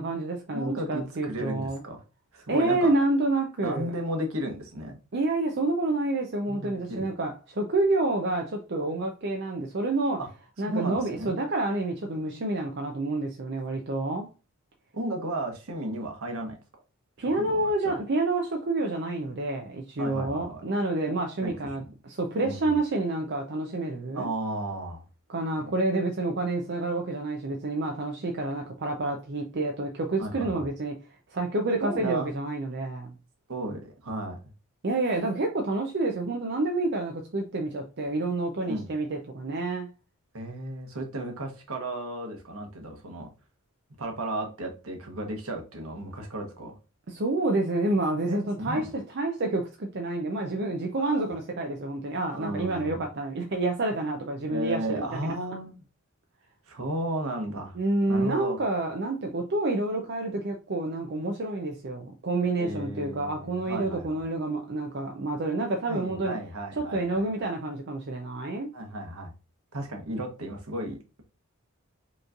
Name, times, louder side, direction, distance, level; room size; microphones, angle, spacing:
voice 1, 0.0-1.8 2.5-4.0 5.1-10.2 10.6-14.3 17.2-24.3 25.3-30.9 31.3-33.2 34.8-39.9 47.1-55.3 57.8-66.3 66.8-68.7, right 2 dB, 50° right, 0.5 m, -28 dB
voice 2, 0.5-2.0 2.3-2.9 3.6-5.0 6.5-7.1 10.2-10.3 10.7-11.3 14.9-16.6 17.3-17.9 20.0-20.6 21.4-21.9 22.4-22.7 24.1-25.0 25.5-25.7 30.2-30.7 31.8-32.3 33.5-34.4 38.7-38.9 40.3-43.3 44.0-46.7 48.2-48.9 51.0-51.3 52.3-53.0 54.5-55.8 56.7-57.8 58.1-58.6 62.6-64.2 65.9-67.5 68.7-69.3 69.7-71.2, right 1 dB, 70° right, 1.1 m, -34 dB
5.1 x 3.1 x 2.4 m
head